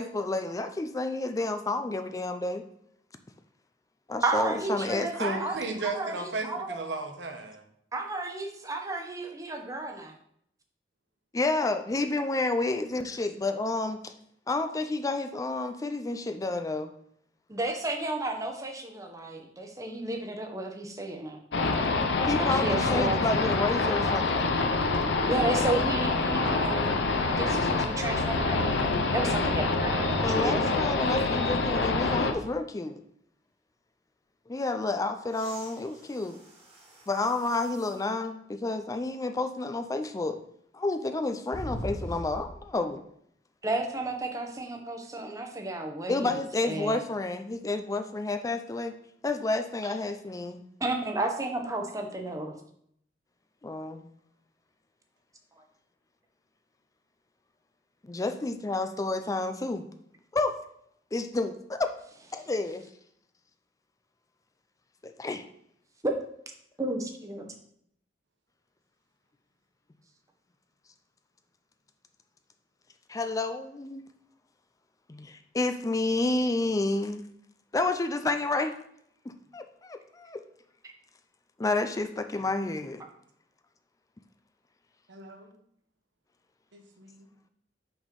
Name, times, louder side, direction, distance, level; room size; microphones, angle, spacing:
voice 1, 0.0-2.6 4.1-5.4 11.4-14.1 14.5-16.9 22.3-24.5 30.2-33.0 34.5-36.4 37.1-40.4 40.7-43.0 46.1-48.9 49.2-50.6 53.6-54.1 58.0-59.9 60.3-60.6 61.1-61.9 62.3-62.8 65.0-65.4 73.1-74.0 75.1-77.2 77.7-78.7 79.5-80.4 81.6-83.0, left 2 dB, 20° left, 0.4 m, -30 dB
voice 2, 4.2-5.6 5.9-6.8 7.9-10.1 17.5-21.4 22.4-23.4 25.2-26.9 27.2-28.7 29.1-30.6 43.6-46.3 46.6-47.0 50.8-52.6 55.6-55.7 66.0-66.1 66.8-67.4, right 2 dB, 20° right, 0.9 m, -32 dB
voice 3, 5.2-7.6 85.1-85.5 86.7-87.3, right 3 dB, 75° right, 1.0 m, -35 dB
sound 1, 21.5-32.3, left 3 dB, 75° left, 0.7 m, -26 dB
sound 2, 35.3-38.0 38.7-38.8 41.5-42.7 44.6-44.7, equal, 35° right, 1.7 m, -42 dB
5.8 x 4.2 x 5.2 m
head